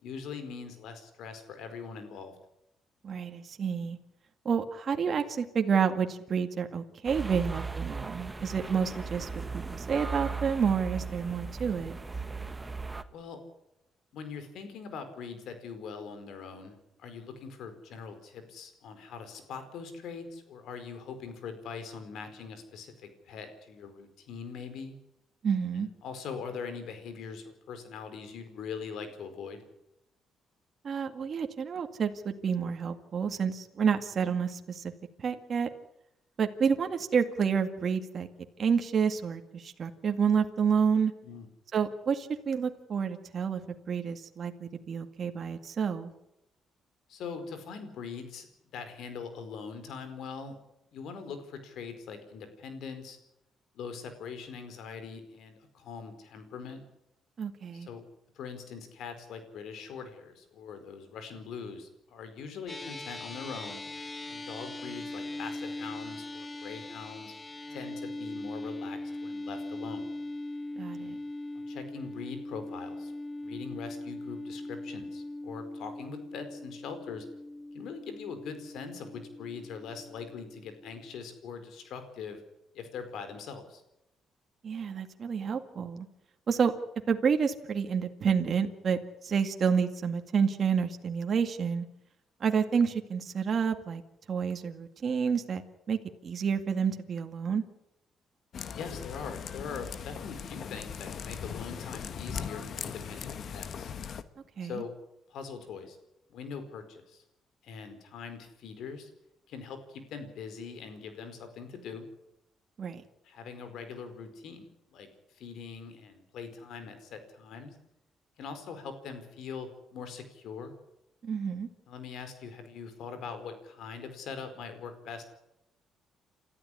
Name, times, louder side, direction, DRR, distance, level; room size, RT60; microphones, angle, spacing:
voice 1, 0.0-2.3 13.1-13.4 14.1-24.9 25.7-29.6 41.2-41.5 47.1-48.5 48.7-50.6 50.9-53.2 53.7-56.8 57.7-58.0 58.3-63.8 64.3-67.3 67.7-70.1 71.5-73.1 73.4-77.2 77.7-82.4 82.7-83.8 98.7-103.9 104.6-104.9 105.3-106.0 106.3-107.2 107.6-109.1 109.5-112.1 113.2-114.6 114.9-117.7 118.4-120.7 121.9-125.2, left 5 dB, 80° left, 9 dB, 4.7 m, -42 dB
voice 2, 3.0-4.0 4.5-9.3 9.7-11.9 25.4-25.9 30.8-34.9 35.2-35.7 36.4-38.3 38.6-41.1 41.7-46.1 57.4-57.9 70.8-71.1 84.6-86.1 86.5-86.7 87.1-89.0 89.2-91.9 92.4-94.0 94.3-95.6 95.9-97.6 104.6-104.8 112.8-113.0 121.2-121.7, right 6 dB, 50° right, 6 dB, 2.1 m, -29 dB
sound 1, 7.1-13.0, right 4 dB, 20° right, 1.7 m, -37 dB
sound 2, 62.7-81.2, left 2 dB, 25° left, 2.0 m, -40 dB
sound 3, 98.5-104.2, left 7 dB, 60° left, 1.5 m, -39 dB
29.0 x 14.0 x 9.9 m, 0.86 s
cardioid pair, 90°, 0 cm